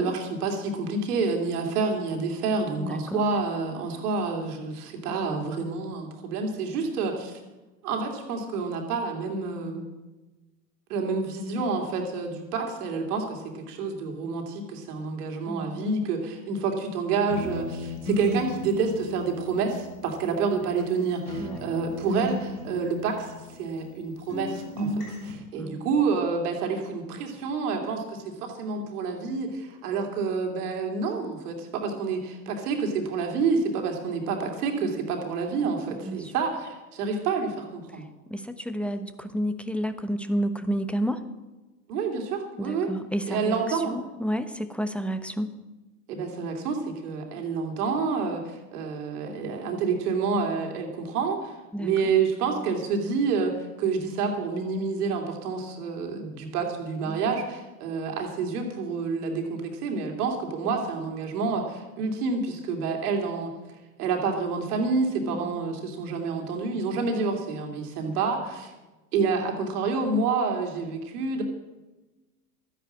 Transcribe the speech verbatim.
démarches qui sont pas si compliquées, heu, ni à faire, ni à défaire, donc en D'accord. soi, heu, en soi, heu, je c'est pas vraiment un problème. C'est juste, heu, en fait, je pense qu'on n'a pas la même, heu, la même vision, en fait, heu, du Pacs. Elle, elle pense que c'est quelque chose de romantique, que c'est un engagement à vie, qu'une fois que tu t'engages, heu, c'est quelqu'un qui déteste faire des promesses parce qu'elle a peur de pas les tenir. D'accord. Heu, pour elle, heu, le Pacs, c'est une promesse, en fait et du coup, heu, bah, ça lui fout une pression. Elle pense que c'est forcément pour la vie, alors que, beh, non, en fait. C'est pas parce qu'on est pacsé que c'est pour la vie, c'est pas parce qu'on n'est pas pacsé que c'est pas pour la vie, en fait Bien et sûr. ça, j'arrive pas à lui faire comprendre. Mais ça, tu lui as d communiqué là comme tu me le communiques à moi? Oui, bien sûr, oui, oui D'accord et et sa elle réaction? l'entend. Ouais, c'est quoi sa réaction? Et bah, sa réaction, c'est qu'elle l'entend, heu heu, et intellectuellement, heu, elle comprend, D'accord. mais je pense qu'elle se dit, heu, que je dis ça pour minimiser l'importance, heu, du Pacs ou du mariage, heu, à ses yeux pour, heu, la décomplexer, mais elle pense que pour moi, c'est un engagement, heu, ultime puisque, bah, elle dans elle a pas vraiment de famille, ses parents, heu, se sont jamais entendus. Ils ont jamais divorcé, hein, mais ils s'aiment pas et à à contrario, moi, heu, j'ai vécu d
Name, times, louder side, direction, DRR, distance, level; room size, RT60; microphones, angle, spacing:
voice 1, 0.0-7.4 7.8-9.8 10.9-38.1 41.9-42.9 43.3-44.0 46.1-53.5 53.8-63.5 64.0-68.7 69.1-71.4, right 4 dB, 75° right, 3 dB, 3.0 m, -28 dB
voice 2, 2.8-3.2 15.5-15.8 21.4-21.6 25.5-25.9 35.9-36.3 37.9-38.0 38.3-41.2 42.6-45.5 51.7-52.1 57.1-57.2 65.3-65.6 68.1-68.2, equal, 5° left, 9 dB, 1.0 m, -31 dB
sound 1, 17.3-21.0 21.3-24.0 24.3-25.3, equal, 85° left, 6.5 m, -35 dB
13.0 x 10.0 x 7.5 m, 1.1 s
hypercardioid pair, 90°, 46 cm